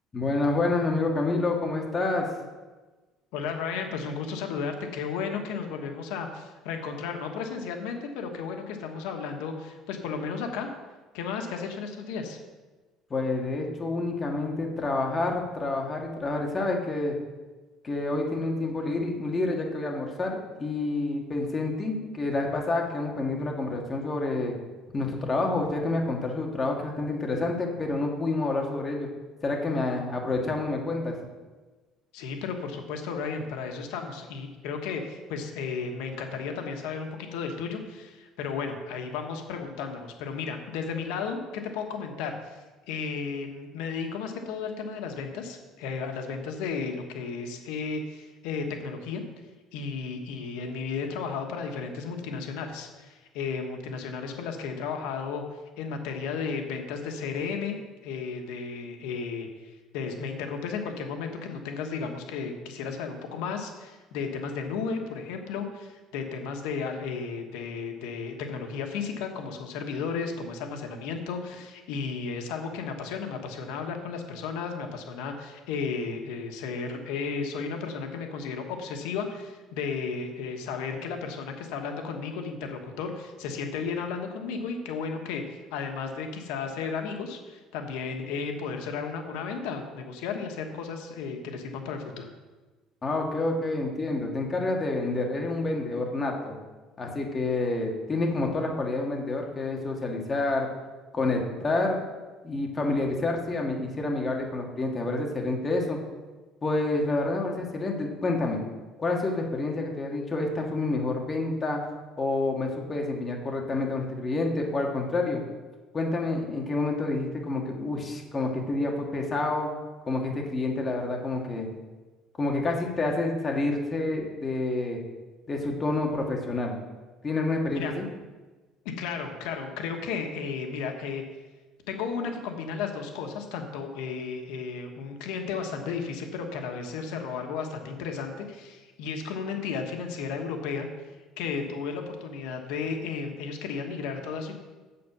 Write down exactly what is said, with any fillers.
Buenas, buenas, mi amigo Camilo, ¿cómo estás? Hola Ryan, pues un gusto saludarte. Qué bueno que nos volvemos a, a encontrar, no presencialmente, pero qué bueno que estamos hablando, pues por lo menos acá. ¿Qué más? ¿Qué has hecho en estos días? Pues de hecho únicamente trabajar, trabajar y trabajar. Y sabes que, que hoy tengo un tiempo libre, libre ya que voy a almorzar y pensé en ti, que la vez pasada quedamos pendiente una conversación sobre nuestro trabajo, ya que me va a contar su trabajo que es bastante interesante, pero no pudimos hablar sobre ello. ¿Será que me aprovechamos y me cuentas? Sí, pero por supuesto, Ryan, para eso estamos. Y creo que, pues, eh, me encantaría también saber un poquito del tuyo, pero bueno, ahí vamos preguntándonos. Pero mira, desde mi lado, ¿qué te puedo comentar? Eh, me dedico más que todo al tema de las ventas, eh, a las ventas de lo que es eh, eh, tecnología. Y, y en mi vida he trabajado para diferentes multinacionales. Eh, multinacionales con las que he trabajado en materia de ventas de C R M, eh, de... eh, de- me interrumpes en cualquier momento que no tengas, digamos, que quisieras saber un poco más de temas de nube, por ejemplo, de temas de, ah, eh, de, de tecnología física, como son servidores, como es almacenamiento, y es algo que me apasiona, me apasiona hablar con las personas, me apasiona eh, eh, ser, eh, soy una persona que me considero obsesiva de eh, saber que la persona que está hablando conmigo, el interlocutor, se siente bien hablando conmigo y qué bueno que además de quizás ser amigos, también eh, poder cerrar una, una venta, negociar y hacer cosas eh, que le sirvan para el futuro. Ah, ok, ok, entiendo. Te encargas de vender, eres un vendedor nato. Así que tienes como todas las cualidades de un vendedor, que es socializar, conectar y familiarizarse y ami- y ser amigable con los clientes. Me parece excelente eso. Pues la verdad me parece excelente. Cuéntame, ¿cuál ha sido tu experiencia que te haya dicho, esta fue mi mejor venta o me supe desempeñar correctamente con este cliente o al contrario? Cuéntame en qué momento dijiste como que, uy, como que este día fue pesado, como que este cliente la verdad como que como que casi te hace salirse de, de su tono profesional. ¿Tienes una experiencia Mira, así? y claro, claro, creo que, eh, mira, eh, tengo una que combina las dos cosas, tanto eh, eh, un cliente bastante difícil, pero que a la vez se cerró algo bastante interesante, y es con una entidad financiera europea que tuve la oportunidad de, eh, ellos querían migrar toda su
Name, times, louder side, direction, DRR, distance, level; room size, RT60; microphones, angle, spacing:
voice 1, 0.1-2.3 13.1-17.2 17.8-24.5 24.9-29.1 29.4-31.1 93.0-96.5 97.0-100.7 101.1-102.0 102.4-106.0 106.6-108.6 109.0-111.8 112.2-115.4 115.9-119.7 120.0-121.7 122.4-125.0 125.5-126.8 127.2-128.0, left 2 dB, 25° left, 1 dB, 1.7 m, -28 dB
voice 2, 3.3-10.7 11.1-12.4 32.1-49.2 49.7-57.8 58.0-92.3 127.7-127.9 129.0-131.2 131.9-140.9 141.4-144.5, left 5 dB, 90° left, 4 dB, 1.3 m, -34 dB
8.4 x 8.0 x 6.0 m, 1.2 s
cardioid pair, 145°, 0 cm